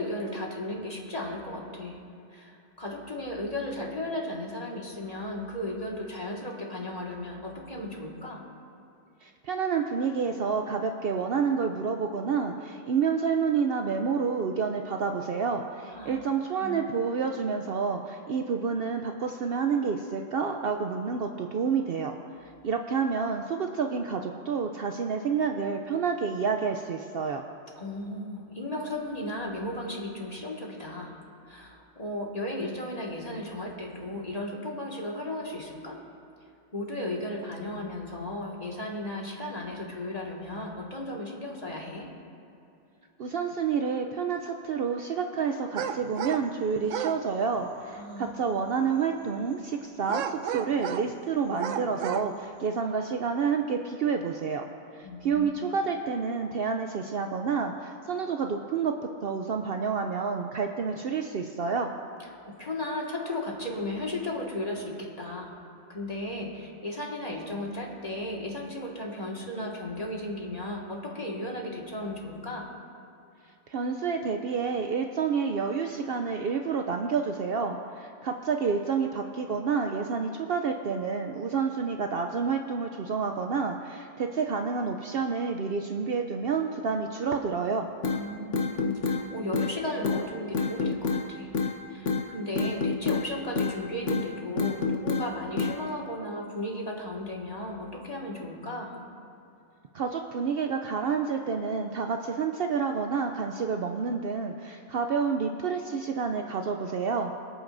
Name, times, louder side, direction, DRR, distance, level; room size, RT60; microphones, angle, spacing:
voice 1, 0.0-2.0 2.3-8.4 15.9-16.2 16.6-16.8 27.8-31.1 31.5-36.0 36.7-42.1 47.9-48.3 55.0-55.5 62.2-65.5 65.9-72.7 88.1-91.5 91.9-99.0, left 1 dB, 30° left, -3 dB, 1.9 m, -35 dB
voice 2, 9.2-22.2 22.6-27.4 43.2-54.6 55.2-59.0 59.2-61.9 73.7-87.9 99.9-107.3, right 5 dB, 60° right, 4 dB, 0.7 m, -29 dB
sound 1, 45.8-46.5 46.8-47.2 50.1-51.1 51.5-52.3, right 9 dB, 90° right, 0.9 m, -33 dB
sound 2, 88.0-88.2 88.5-89.2 89.5-89.7 90.0-90.2 90.5-91.2 91.5-91.7 92.1-92.2 92.6-93.3 93.6-93.8 94.1-94.3 94.6-95.2 95.6-95.8, left 4 dB, 75° left, 1.3 m, -27 dB
25.5 x 9.0 x 2.6 m, 2.7 s
omnidirectional pair, 1.3 m